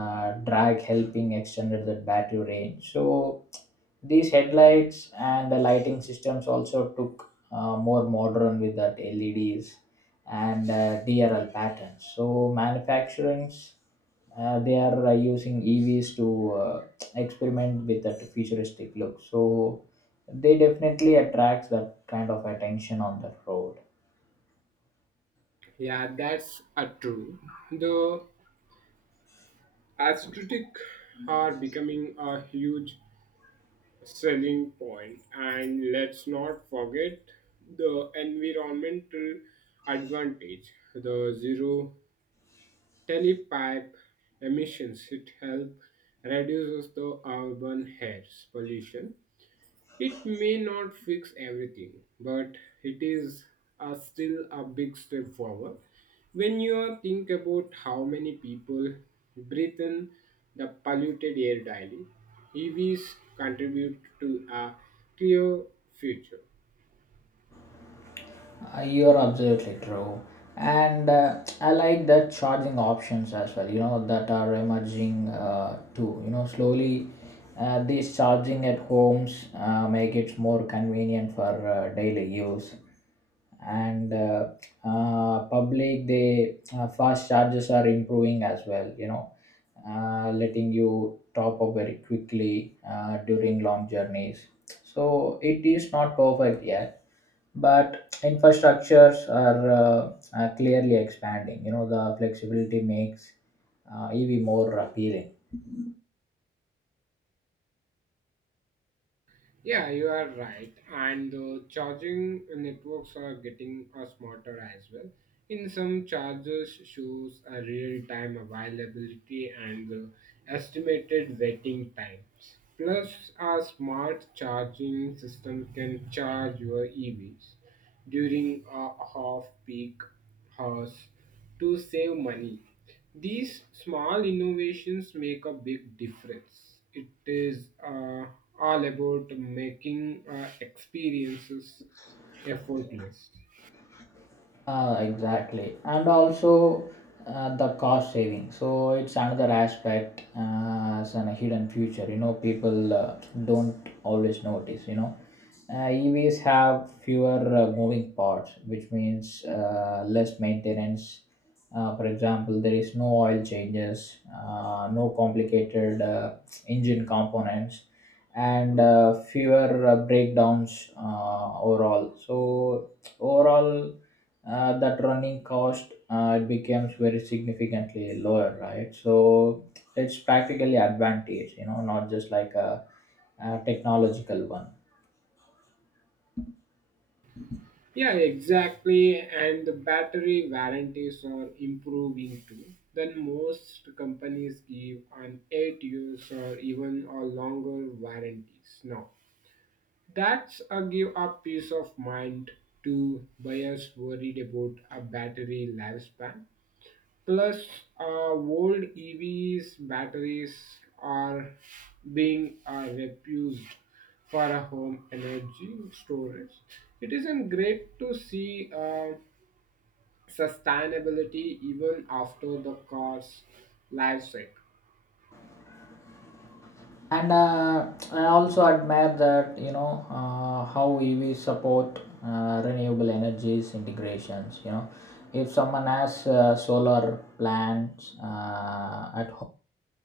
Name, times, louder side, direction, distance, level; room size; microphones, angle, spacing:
voice 1, 0.0-3.4 4.0-7.1 7.5-9.7 10.3-13.7 14.3-16.8 17.1-19.8 20.3-23.7 31.2-31.3 67.8-82.8 83.6-84.5 84.8-89.2 89.8-94.4 95.0-96.9 97.5-103.3 103.9-105.3 105.7-105.9 142.0-142.5 143.9-144.0 144.7-155.2 155.7-161.2 161.7-167.8 168.3-172.8 173.2-173.9 174.4-175.8 176.1-179.7 180.0-182.8 183.4-184.7 187.4-187.5 225.4-239.4, equal, 15° left, 1.0 m, -25 dB
voice 2, 25.6-28.3 30.0-33.0 34.0-37.4 37.6-39.4 39.9-41.9 43.1-44.0 44.4-45.7 46.2-49.1 50.0-51.9 52.2-53.5 53.8-55.8 56.3-59.0 59.4-60.1 60.6-62.0 62.4-64.9 65.2-65.7 66.0-66.4 109.6-115.1 115.5-127.5 128.1-130.1 130.5-131.1 131.6-132.6 133.1-136.6 136.9-141.8 142.3-143.3 143.5-143.7 187.9-198.4 198.7-199.1 200.2-202.4 202.8-206.4 206.8-206.9 207.3-219.2 220.3-223.6 223.9-224.5, right 6 dB, 40° right, 0.5 m, -31 dB
3.6 x 2.3 x 3.2 m
cardioid pair, 70°, 20 cm